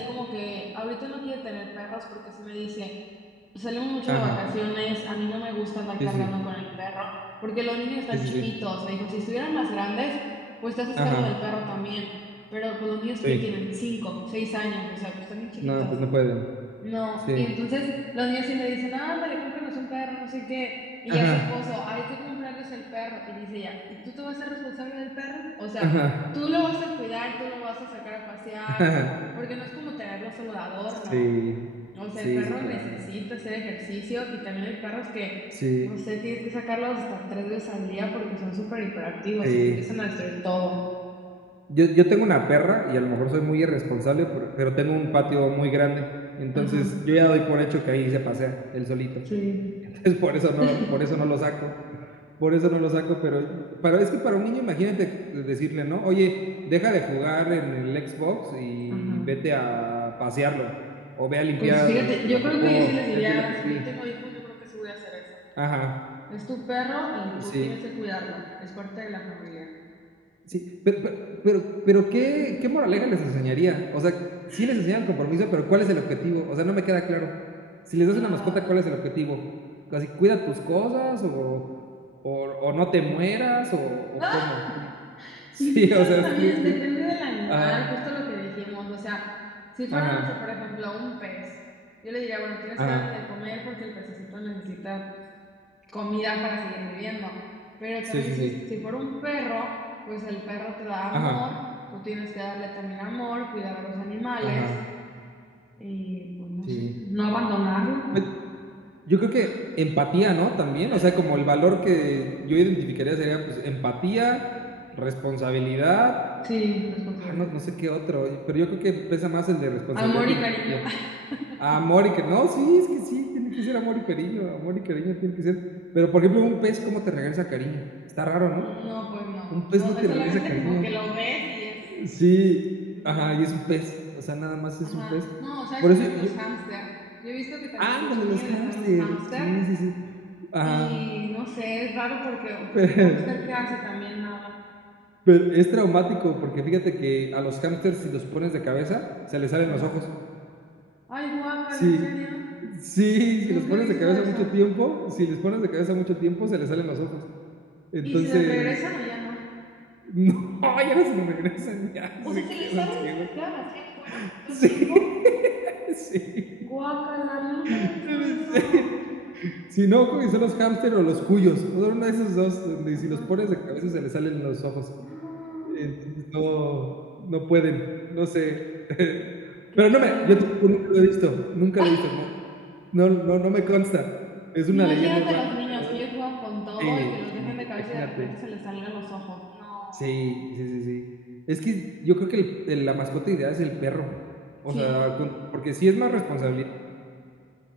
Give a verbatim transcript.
como que ahorita no quiere tener perros porque se me dice, salimos mucho de Ajá. vacaciones, a mí no me gusta andar Sí, cargando sí. con el perro, porque los niños Sí, están sí, sí. chiquitos, me dijo, si estuvieran más grandes, pues te haces cargo del Ajá. perro también, pero pues los niños que Sí. tienen cinco, seis años, o sea, pues están bien No, chiquitos. pues no pueden. No, y Sí. entonces los niños siempre dicen, ándale, cómpranos un perro, no sé qué, y ya su Ajá. esposo, hay que comprarles el perro, y dice ella, ¿y tú te vas a ser responsable del perro? O sea, tú Ajá. lo vas a cuidar, tú lo vas a sacar a pasear, porque no es como tenerlo solo de adorno, Sí. o sea, el Sí, sí, perro claro. necesita hacer ejercicio, y también hay perros que, no sé, Sí. tienes que sacarlos hasta tres veces al día porque son súper hiperactivos y te empiezan a Sí. hacer todo. Yo yo tengo una perra y a lo mejor soy muy irresponsable, por pero tengo un patio muy grande. Ajá. Entonces, yo ya doy por hecho que ahí se pasea él solito. Sí. Entonces, por eso no por eso no lo saco. Por eso no lo saco, pero pero es que para un niño, imagínate decirle, ¿no? Oye, deja de jugar en el Xbox y Ajá. vete a pasearlo, o ve a Pues limpiar fíjate, yo la creo que yo sí les popó, vete a diría, si yo tengo sí. hijos, yo creo que sí voy a hacer eso. Ajá. Es tu perro y tú tienes que Sí. cuidarlo, es parte de la familia. Sí, pe pe pero pero, ¿qué qué moraleja les enseñaría? O sea, sí les enseñan compromiso, pero, ¿cuál es el objetivo? O sea, no me queda claro. Si les das una mascota, ¿cuál es el Ah. objetivo? ¿Así cuida tus cosas o o o no te mueras o o cómo? Sí, Sí, o sea, es también depende del que animal, justo lo ajá. que dijimos, o sea, si fuera, no sé, por Ajá. ejemplo, un pez, yo le diría, bueno, tienes que darle de Ajá. comer porque el pececito necesita comida para seguir viviendo, pero Sí, también sí, si si sí. fuera un perro, pues el perro te da amor, tú Ajá. tienes que darle también amor, cuidar a los animales, Ajá. y pues no sé, no Sí. Pues, abandonarlo. yo creo que empatía, ¿no? También, o sea, como el valor que yo identificaría sería, pues, empatía, responsabilidad, Sí, ah, no responsabilidad. no sé qué otro, pero yo creo que pesa más el de responsabilidad Amor y y cariño. y amor y que no, sí, es que sí, tiene que ser amor y cariño, amor y cariño tiene que ser. Pero, por ejemplo, un pez, ¿cómo te regresa cariño? Está raro, ¿no? No, pues Un no, pez no o sea, te regresa solamente como que cariño. lo ves y es Sí, ajá, y es un pez, o sea, nada más es un pez. Ajá, no, ¿sabes Por eso también los yo hámster? Yo he visto que también a Ándale, muchos los niños les dan un hámster, hámster, sí, sí, sí. Ajá. y no sé, es raro porque, pues, el hámster, ¿qué hace? También nada. Pero es traumático, porque fíjate que a los hámsters, si los pones de cabeza, se les salen los ojos. Ajá. Ay, guácala, ¿en serio? Sí, sí, si los Nunca he pones de visto cabeza mucho eso. tiempo si les pones de cabeza mucho tiempo, se les salen los ojos. ¿Y si los regresan o Entonces ya no? No, ya no se los regresan, ya O sea, se ¿se les quedan salen ciegos. quedan así afuera todo el Sí, tiempo? sí. Guácala, nunca había visto eso. Si no, creo que son los hámster o los cuyos, son uno de esos dos, donde si los pones de cabeza se les salen los ojos. Ah. Entonces no no pueden, no sé. Qué Pero no me yo feo. tampoco nunca lo he visto, nunca lo he visto, no no no no me consta, es una leyenda Imagínate a urbana. los niños que ellos juegan con todo y que los dejen de Sí, cabeza y de repente se imagínate. les salgan los ojos, no. Sí, sí, sí, sí. Es que yo creo que el el la mascota ideal es el perro, o sea, Sí. con porque sí es más responsabilidad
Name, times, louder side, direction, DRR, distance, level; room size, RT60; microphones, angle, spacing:
voice 1, 0.0-2.9 3.5-7.1 7.4-10.1 10.6-12.1 12.5-15.9 16.8-17.9 18.1-20.7 21.0-25.9 26.3-29.1 29.4-31.3 31.9-35.3 35.8-40.8 46.5-46.9 49.3-49.6 50.6-50.7 58.9-59.3 61.6-65.2 66.3-69.7 70.5-70.6 74.5-74.8 78.1-78.8 82.9-83.1 84.2-84.5 85.2-89.2 89.8-91.4 92.0-95.0 95.9-97.3 97.8-99.7 100.1-101.6 101.9-104.7 105.8-108.1 109.4-109.5 110.9-111.1 116.5-117.6 119.9-121.4 123.5-123.8 128.6-131.8 132.9-133.4 134.8-135.1 135.4-136.9 137.2-139.5 140.6-144.5 149.6-150.0 151.1-152.5 153.4-154.5 158.0-159.4 162.2-165.0 166.6-168.9 169.4-169.5 173.0-173.3 175.0-175.9 179.7-180.4 181.8-182.0 184.7-190.3 194.7-194.9, equal, ahead, -7 dB, 1.4 m, -31 dB
voice 2, 6.0-6.3 8.1-8.5 11.0-11.3 13.2-13.4 15.6-16.5 17.3-17.5 21.1-21.4 25.8-26.2 28.7-29.1 31.1-31.7 32.2-33.0 35.6-35.9 39.4-39.8 41.7-46.1 46.4-49.2 50.0-51.7 52.4-56.4 56.7-60.7 61.2-63.8 65.6-65.9 67.3-67.7 70.5-71.2 71.4-74.2 74.5-77.3 77.9-79.4 79.9-81.7 82.2-84.9 85.8-86.8 87.5-87.9 89.9-90.3 92.8-93.1 98.1-98.5 101.1-101.4 104.4-104.8 106.7-107.0 108.1-108.3 109.1-114.4 114.9-116.2 117.2-120.4 120.7-120.8 121.6-125.6 125.9-127.8 128.2-128.7 129.5-130.9 131.9-132.7 133.0-135.3 135.8-136.3 137.8-140.0 140.5-140.9 142.7-143.4 145.3-150.1 151.8-152.1 152.6-157.2 157.9-158.8 160.1-163.3 164.1-166.4 167.7-168.8 169.3-174.9 175.6-177.8 178.1-178.6 178.9-179.3 179.8-182.3 182.9-184.1 184.5-185.4 185.8-186.0 186.8-188.3 189.9-191.0 191.5-194.2 194.6-196.6, right 2 dB, 55° right, 6 dB, 0.6 m, -23 dB
14.5 x 8.9 x 7.9 m, 2.3 s
head